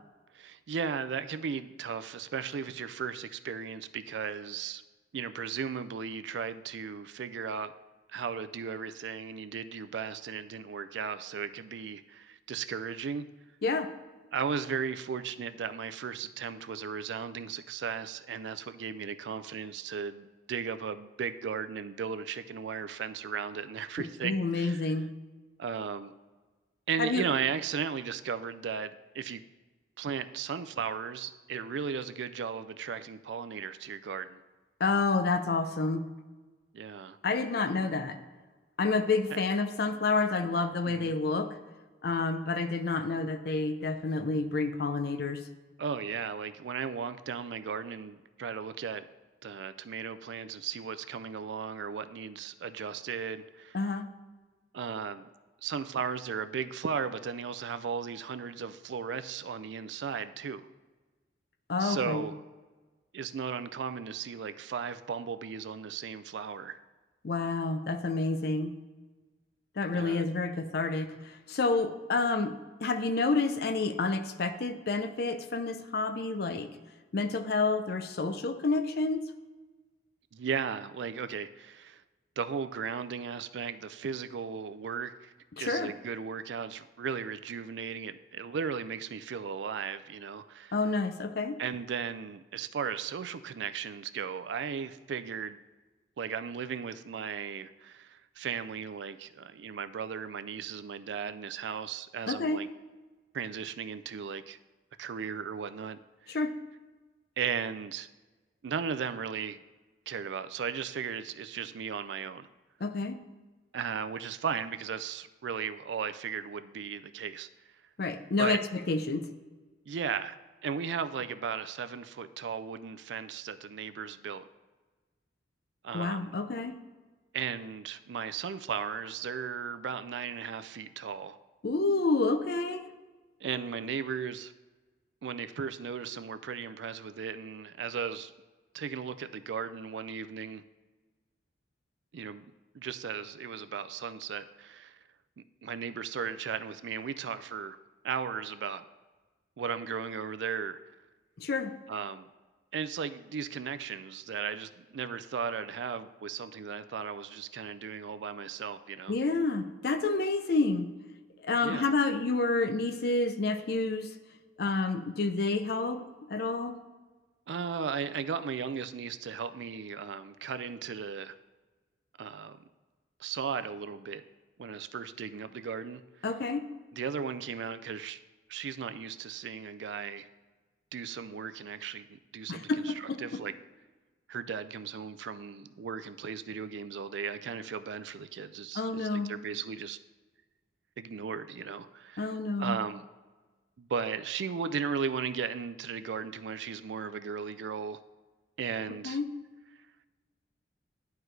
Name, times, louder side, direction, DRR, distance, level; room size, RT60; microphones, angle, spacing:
voice 1, 0.3-4.8 5.1-7.7 8.1-13.3 14.3-24.9 25.6-26.1 26.9-29.4 30.0-34.4 36.7-37.2 39.3-39.4 40.9-41.1 45.8-49.1 49.4-53.8 54.7-55.3 55.6-60.7 61.8-62.4 63.1-66.8 69.9-70.3 80.3-82.0 82.4-90.8 91.6-95.6 96.2-102.7 103.3-104.6 105.0-106.4 107.4-108.1 108.6-109.6 110.1-112.5 113.7-117.5 118.4-118.6 119.9-120.4 120.6-124.4 125.8-126.3 127.3-131.4 133.4-134.5 135.2-138.3 138.7-140.6 142.1-142.4 142.7-145.0 145.6-147.8 148.0-148.8 149.6-150.8 151.9-152.3 152.7-159.2 161.6-161.9 167.5-171.4 172.2-172.6 173.2-174.2 174.6-176.0 176.9-178.2 178.5-180.3 180.9-183.5 184.3-190.0 191.0-193.0 193.8-198.0 198.6-199.2, right 6 dB, 85° right, 12 dB, 0.4 m, -36 dB
voice 2, 13.6-13.9 24.0-25.1 27.0-27.3 34.8-36.1 37.2-38.2 38.8-41.6 42.0-45.4 53.7-54.1 61.7-62.2 67.2-68.7 69.8-76.7 77.1-79.2 85.6-85.9 90.7-91.6 102.3-102.6 106.3-106.5 112.8-113.2 118.0-118.6 118.9-119.3 125.9-126.8 131.6-132.8 151.4-151.7 159.1-160.9 161.4-164.1 164.6-166.8 176.2-176.6 182.5-183.4 188.7-189.3 192.2-192.8 199.0-199.3, left 3 dB, 60° left, 9 dB, 0.5 m, -29 dB
11.0 x 4.7 x 3.2 m, 1.3 s
head